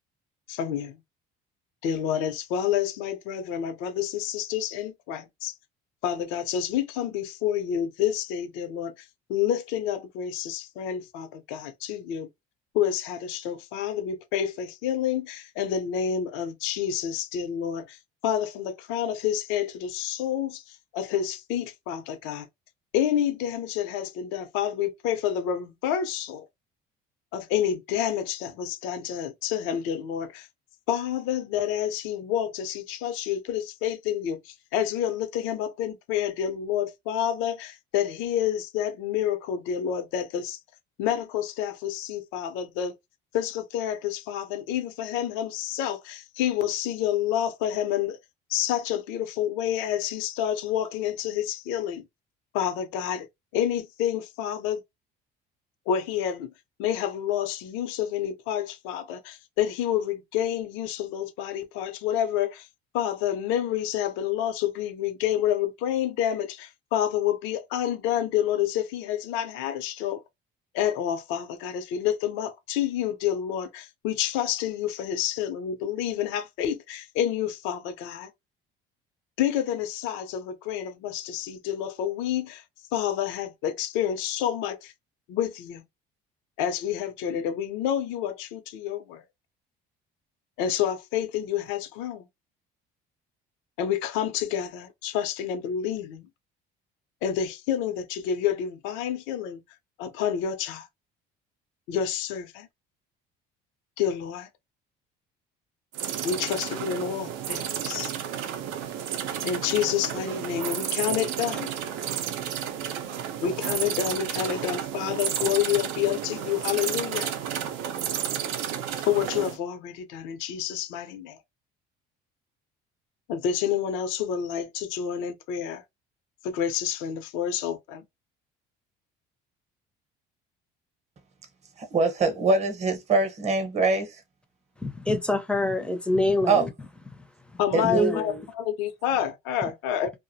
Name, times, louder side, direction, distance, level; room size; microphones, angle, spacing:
voice 1, 0.5-1.0 1.8-5.5 6.0-12.3 12.7-22.5 22.9-26.5 27.3-30.5 30.9-40.6 41.0-43.0 43.3-48.2 48.5-52.0 52.5-53.3 53.5-54.8 55.9-56.5 56.8-62.7 62.9-70.2 70.7-78.3 79.4-82.6 82.9-84.9 85.3-85.8 86.6-89.2 90.6-92.3 93.8-96.3 97.2-99.6 100.0-100.9 101.9-102.7 104.0-104.5 106.2-108.1 109.4-111.7 113.4-117.3 119.1-121.4 123.3-125.8 126.4-128.0 137.6-140.1, left 10 dB, 85° left, 0.5 m, -28 dB
sound 1, 105.9-119.6, right 9 dB, 90° right, 0.5 m, -32 dB
voice 2, 131.8-134.2 136.5-136.6 137.7-138.2, right 3 dB, 35° right, 0.8 m, -23 dB
voice 3, 134.8-136.7 137.8-138.4, left 2 dB, 5° left, 0.4 m, -26 dB
2.3 x 2.0 x 2.6 m
cardioid pair, 115°, 20 cm